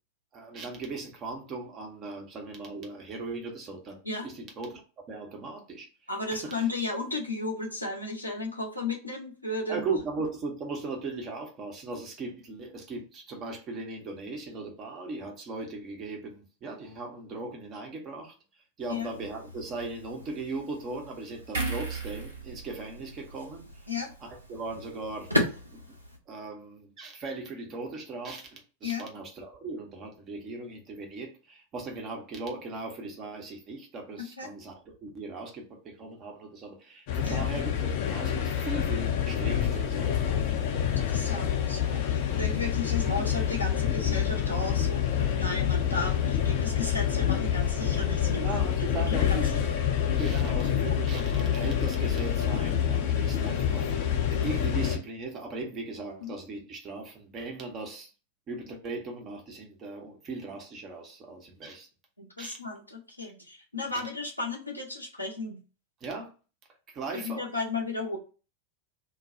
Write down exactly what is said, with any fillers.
äh, mit einem gewissen Quantum an, äh, sagen wir mal, Heroin oder so, dann ja. ist die Todesstrafe automatisch. Aber das könnte ja untergejubelt sein, wenn ich einen Koffer mitnehmen würde. Ja gut, da musst du, da musst du natürlich aufpassen. Also es gibt, es gibt zum Beispiel in Indonesien oder Bali hat es Leute gegeben, ja, die haben Drogen hineingebracht. Die haben ja. dann behauptet, das sei ihnen untergejubelt worden, aber die sind dann trotzdem ins Gefängnis gekommen. Ja. Einige waren sogar ähm, fällig für die Todesstrafe. Das ja. war in Australien und da hat die Regierung interveniert. Was dann genau gel gelaufen ist, weiß ich nicht, aber es okay. kann sein, dass die rausbekommen haben oder so. Von daher ist es viel, viel strikter. Interessant. Wirklich, es macht halt die ganze Gesellschaft aus. Nein, man darf nicht gegen das Gesetz, wir machen ganz sicher nichts. Ja, und ich glaube, ganz genau, also hält das Gesetz ein, ist einfach irgendwie diszipliniert, aber eben wie gesagt, dass die, die Strafen, wenn man das Übertretungen macht, die sind äh, viel drastischer als, als im Westen. Interessant, okay. Na, war wieder spannend mit dir zu sprechen. Ja, gleichfalls. Wir sind ja bald mal wieder hoch.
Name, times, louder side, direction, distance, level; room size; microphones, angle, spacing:
voice 1, 0.3-4.8 5.1-5.9 6.3-6.7 9.7-18.3 18.8-23.7 24.2-25.3 25.7-25.8 26.3-40.5 48.4-49.7 50.1-53.9 54.3-58.1 58.5-61.9 62.4-62.6 63.9-64.1 66.0-66.3 66.9-67.5, right 3 dB, 30° right, 0.9 m, -38 dB
voice 2, 6.1-9.9 18.9-19.1 23.9-24.1 28.8-29.0 34.2-34.5 37.2-37.5 40.8-48.5 49.0-49.4 50.9-51.0 56.2-56.4 62.2-65.6 67.1-68.2, left 3 dB, 85° left, 0.8 m, -34 dB
sound 1, 18.8-26.2, left 1 dB, 85° right, 0.6 m, -37 dB
sound 2, 21.5-24.9 25.3-25.4, right 3 dB, 65° right, 0.9 m, -37 dB
sound 3, 37.1-55.0, left 9 dB, 45° left, 0.6 m, -27 dB
2.4 x 2.2 x 3.8 m
figure-of-eight pair, 90°, 0 cm